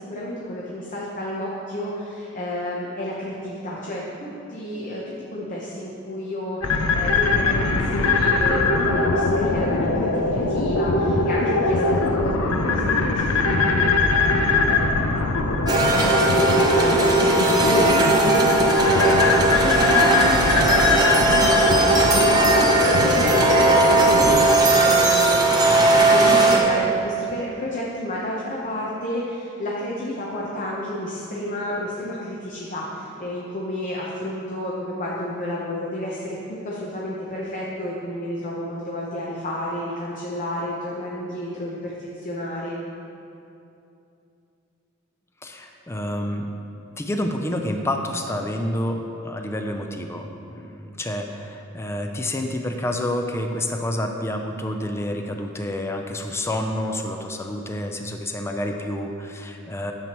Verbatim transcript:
sicuramente quello che mi salta all'occhio, ehm, è la creatività, cioè tutti ehm, tutti i contesti in cui io, ehm, devo comunque inserire o esprimere la mia parte creativa e anche in chiesa del lavoro in questi in questi momenti. Questi per progetti, ma d'altra parte la creatività porta anche un'estrema un'estrema criticità, ehm, in come affronto come guardo il mio lavoro. Deve essere tutto assolutamente perfetto e quindi mi ritrovo molte volte a rifare, ricancellare, ritornare indietro, riperfezionare. Uhm, Ti chiedo un pochino che impatto sta avendo a livello emotivo. Mhmm, cioè, ehm, ti senti per caso che questa cosa abbia avuto delle ricadute anche sul sonno, sulla tua salute, nel senso che sei magari più, ehm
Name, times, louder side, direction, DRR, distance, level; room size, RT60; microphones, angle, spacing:
voice 1, 0.1-5.0 5.3-15.4 16.2-42.8, left 1 dB, 40° left, -4 dB, 0.8 m, -30 dB
sound 1, 6.6-24.6, left 2 dB, 85° left, 0.6 m, -21 dB
sound 2, 15.7-26.6, right 2 dB, 20° right, 0.8 m, -18 dB
voice 2, 45.4-46.5 47.0-59.9, left 1 dB, 10° left, 4 dB, 0.4 m, -28 dB
10.5 x 7.4 x 3.0 m, 2.7 s
head